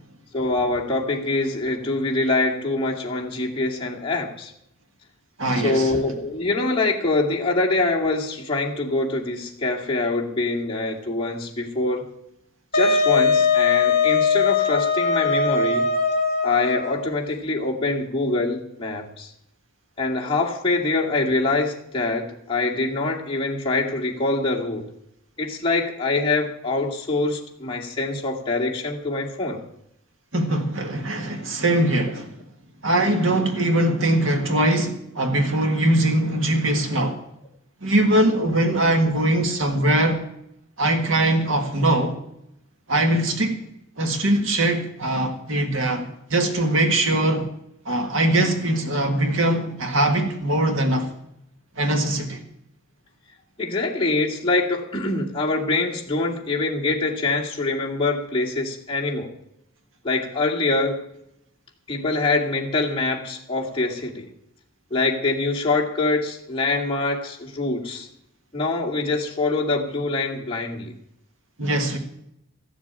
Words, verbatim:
So, our topic is uh, do we rely too much on G P S and apps? Ah, yes. So, you know, like uh, the other day I was trying to go to this cafe I would been uh, to once before, just once, and instead of trusting my memory, I automatically opened Google Maps. And halfway there, I realized that I did not even try to recall the route. It's like I have outsourced my sense of direction to my phone. Same here. I don't even think uh, twice uh, before using G P S now. Even when I'm going somewhere, I kind of know. I will stick, uh, still check uh, it uh, just to make sure. Uh, I guess it's uh, become a habit more than a, a necessity. Exactly, it's like our brains don't even get a chance to remember places anymore. Like earlier, people had mental maps of their city, like they knew shortcuts, landmarks, routes. Now we just follow the blue line blindly. Yes,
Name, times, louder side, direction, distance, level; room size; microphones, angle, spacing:
voice 1, 0.3-4.5 5.6-12.1 12.7-15.9 16.4-19.3 20.0-24.8 25.4-29.6 53.6-59.3 60.0-61.0 61.9-64.3 64.9-68.1 68.5-70.9, left 2 dB, 25° left, 2.3 m, -24 dB
voice 2, 5.4-5.9 30.3-32.3 32.8-37.2 37.8-40.2 40.8-42.2 42.9-43.6 44.0-47.5 47.9-51.1 51.8-52.4 71.6-72.0, right 1 dB, 65° right, 1.8 m, -21 dB
Wind instrument woodwind instrument, 12.7-17.1, left 5 dB, 45° left, 2.7 m, -20 dB
14.5 x 7.3 x 8.9 m
head